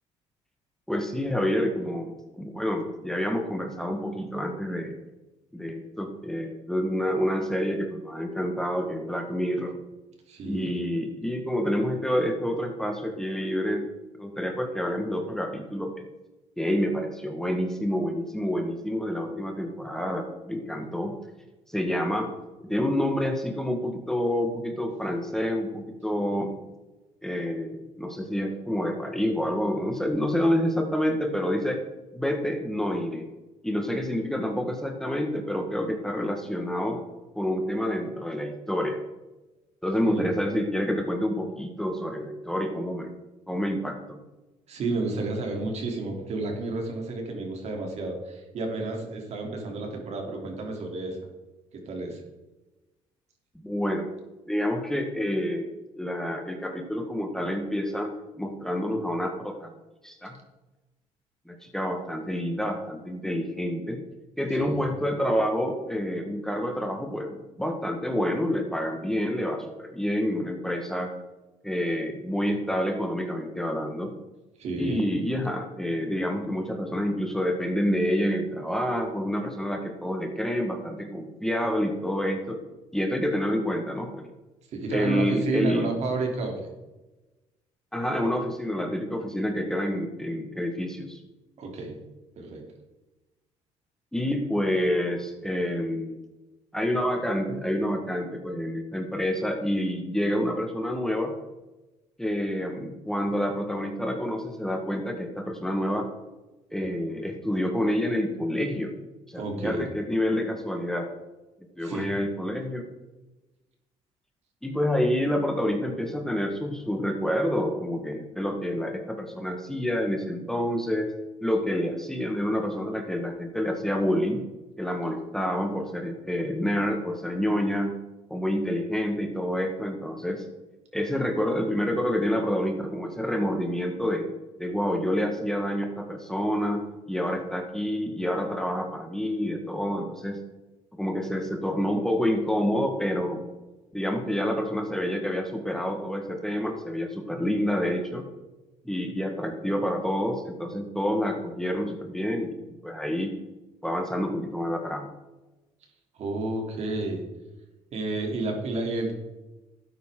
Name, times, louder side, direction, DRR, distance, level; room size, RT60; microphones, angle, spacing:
voice 1, 0.9-4.9 5.5-9.8 10.4-13.9 14.2-16.1 16.6-21.1 21.7-22.3 22.7-26.6 27.2-31.8 32.1-33.2 33.6-37.0 37.3-39.0 39.8-43.1 43.5-44.2 53.5-54.1 54.5-55.7 55.9-59.7 60.0-60.3 61.5-64.0 64.4-71.1 71.6-74.1 74.8-82.6 82.9-84.2 84.9-85.9 87.9-91.2 94.1-96.2 96.7-101.3 102.2-106.1 106.7-108.9 109.3-111.1 111.8-112.9 114.6-121.1 121.4-124.4 124.8-127.9 128.3-130.4 130.9-134.3 134.6-140.4 140.9-143.4 143.9-148.3 148.8-152.5 152.8-153.3 153.8-155.1, equal, 5° left, 3 dB, 1.6 m, -28 dB
voice 2, 10.3-10.8 40.1-40.3 44.7-51.2 51.7-52.2 64.7-64.9 74.6-75.0 84.7-86.7 91.6-92.0 92.4-92.6 109.3-109.9 111.8-112.1 156.2-157.2 157.9-159.1, right 3 dB, 55° right, 1 dB, 3.4 m, -31 dB
12.5 x 9.3 x 3.8 m, 1.1 s
supercardioid pair, 85°, 13 cm